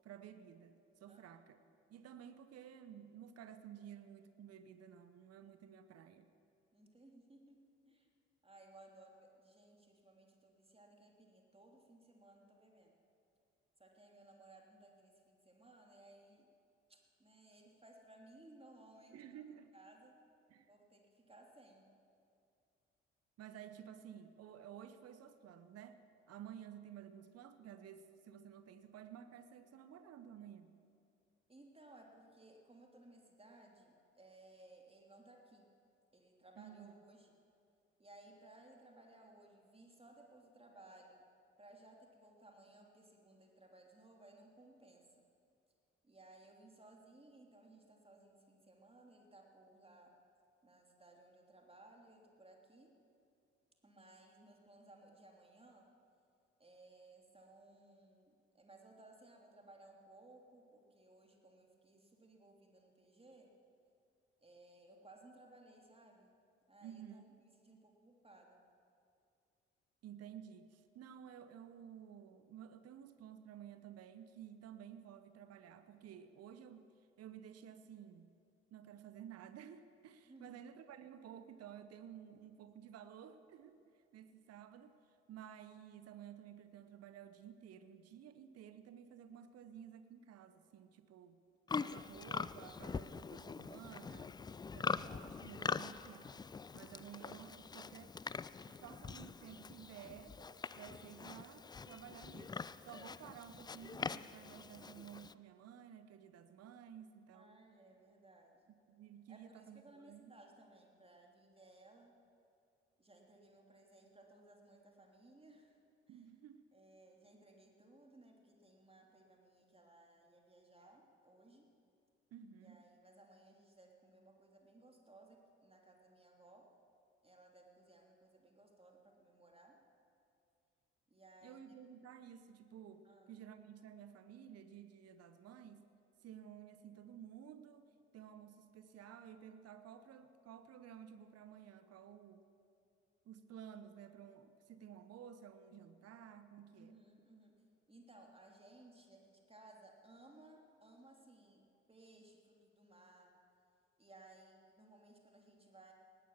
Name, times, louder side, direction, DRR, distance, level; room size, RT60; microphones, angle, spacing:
voice 1, 0.0-1.6 1.9-6.3 19.1-19.7 20.5-20.7 23.4-26.0 26.3-30.7 36.6-36.9 66.8-67.4 70.0-76.9 77.2-78.3 78.7-83.8 84.1-85.0 85.3-91.4 91.8-94.4 94.7-96.4 96.7-98.2 98.6-100.4 100.7-107.6 108.9-110.3 116.1-116.6 122.3-122.8 131.4-135.9 136.2-142.5 143.2-146.9, right 9 dB, 50° right, 11 dB, 0.9 m, -54 dB
voice 2, 1.1-1.4 6.7-7.6 7.9-8.1 8.4-12.9 13.8-16.5 16.9-19.4 19.7-20.1 20.7-21.8 31.5-35.6 36.1-37.3 38.0-41.2 41.6-45.2 46.0-50.1 50.6-52.9 53.8-55.9 56.6-63.5 64.4-66.3 66.7-68.6 80.3-80.6 107.3-108.6 109.3-112.1 113.0-115.8 116.1-116.2 116.7-121.7 122.6-126.7 127.2-129.8 131.1-131.8 133.0-133.4 146.7-147.6 147.9-151.6 151.9-153.3 154.0-155.9, right 2 dB, 20° right, 1 dB, 3.0 m, -61 dB
Livestock farm animals working animals, 91.7-105.3, left 5 dB, 15° left, 0.3 m, -44 dB
19.0 x 10.0 x 7.3 m, 2.4 s
figure-of-eight pair, 40°, 31 cm